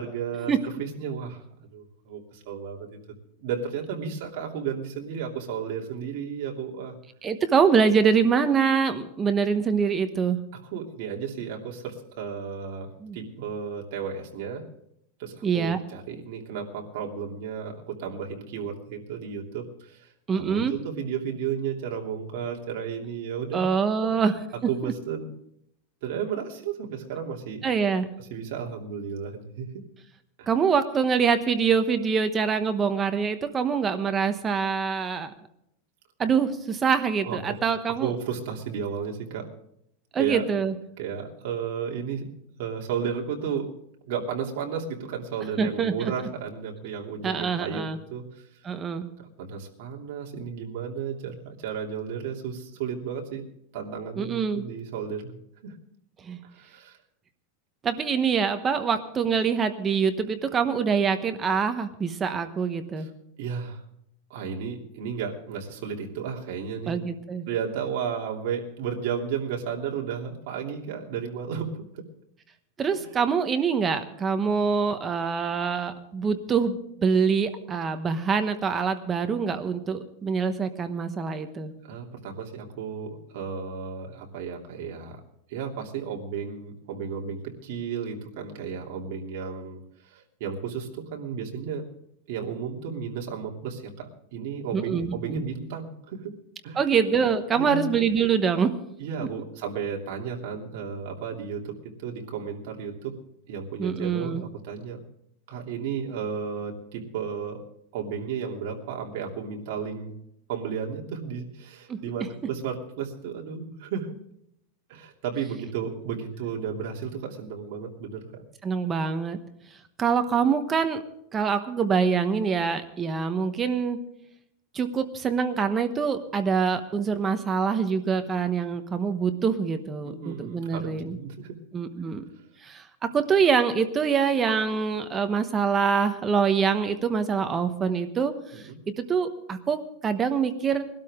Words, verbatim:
Agak ke face-nya, wah, aduh aku kesel banget itu. Dan ternyata bisa Kak, aku ganti sendiri, aku solder sendiri, aku wah. Itu kamu belajar dari mana benerin sendiri itu? Aku ini aja sih, aku search, eee, tipe TWS-nya, terus aku Iya. cari ini kenapa problemnya, aku tambahin keyword itu di YouTube, ah, muncul tuh Mhm. video-videonya, cara bongkar, cara ini, ya udah Oh. aku pesen, ternyata berhasil sampai sekarang masih Oh, ya? masih bisa alhamdulillah. Kamu waktu ngelihat video-video cara ngebongkarnya itu kamu nggak merasa, aduh susah gitu? Oh, aku Atau aku kamu frustasi di awalnya sih Kak, Oh, kayak gitu? kayak, eee, ini, eee, solderku tuh nggak panas-panas gitu kan, solder yang murah kan, yang yang ujungnya Heeh kayu heeh, itu, heeh. nggak panas-panas, ini gimana cara cara nyoldernya sus sulit banget sih, tantangannya itu Mhm. di solder. Tapi ini ya, apa, waktu ngelihat di YouTube itu kamu udah yakin, "Ah, bisa aku," gitu? Iya, wah ini ini nggak nggak sesulit itu ah kayaknya nih, Oh, gitu. ternyata wah ampe berjam-jam nggak sadar udah pagi Kak, dari malam. Terus kamu ini nggak, kamu, eee, butuh beli, eee, bahan atau alat baru nggak untuk menyelesaikan masalah itu? Eee, pertama sih aku, eee, apa ya, kayak, ya pasti obeng obeng-obeng kecil gitu kan, kayak obeng yang yang khusus tuh kan biasanya yang umum tuh minus sama plus ya Kak, ini obeng Mhm obengnya mhm. bintang. Oh, gitu? Kamu harus Iya. beli dulu dong? Iya, aku sampai tanya kan, eee, apa, di YouTube itu, di komentar YouTube yang punya channel, aku Mhm. tanya, "Kak, ini, eee, tipe obengnya yang berapa?" Ampe aku minta link pembeliannya tuh di di marketplace-marketplace tuh, aduh. Tapi begitu begitu udah berhasil tuh Kak, seneng banget, bener Kak. Seneng banget. Kalau kamu kan kalau aku ngebayangin ya, ya mungkin cukup seneng karena itu ada unsur masalah juga kan yang kamu butuh gitu Mhm untuk mhm, harus. benerin, mhm. Aku tuh yang itu ya, yang, eee, masalah loyang itu, masalah oven itu, Mhm. itu tuh aku kadang mikir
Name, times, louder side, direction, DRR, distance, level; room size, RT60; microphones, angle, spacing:
voice 1, 0.0-1.4 1.7-3.0 3.4-7.0 10.5-14.7 15.2-23.7 24.0-24.3 24.7-25.3 26.0-27.6 28.2-29.9 30.4-30.5 37.2-37.6 38.0-39.5 40.2-40.4 41.0-42.3 42.6-43.7 44.1-48.5 49.2-53.4 53.7-55.3 55.6-55.8 56.5-57.0 63.0-63.1 63.4-63.8 64.3-72.1 72.9-73.1 81.8-85.2 85.5-91.9 92.3-96.4 96.6-96.8 97.5-97.9 99.0-103.2 103.5-105.0 105.5-107.6 107.9-110.1 110.5-114.2 114.9-118.4 130.0-131.6 138.5-138.8, right 7 dB, 55° right, 0 dB, 3.0 m, -33 dB
voice 2, 7.2-10.4 13.0-13.2 15.4-15.8 20.3-20.8 23.5-24.4 24.8-24.9 27.6-28.1 30.5-35.3 36.2-38.1 40.1-40.7 45.6-46.1 47.2-48.0 48.6-49.0 54.2-54.6 56.2-56.4 57.8-63.1 66.9-67.5 72.8-81.7 94.7-95.4 96.8-98.7 103.8-104.4 111.9-112.0 118.6-119.4 120.0-121.0 121.3-124.0 124.7-131.2 131.7-132.2 132.6-138.6 139.0-140.9, right 6 dB, 15° right, 8 dB, 1.0 m, -25 dB
21.0 x 12.5 x 3.7 m, 0.74 s
supercardioid pair, 165°, 0 cm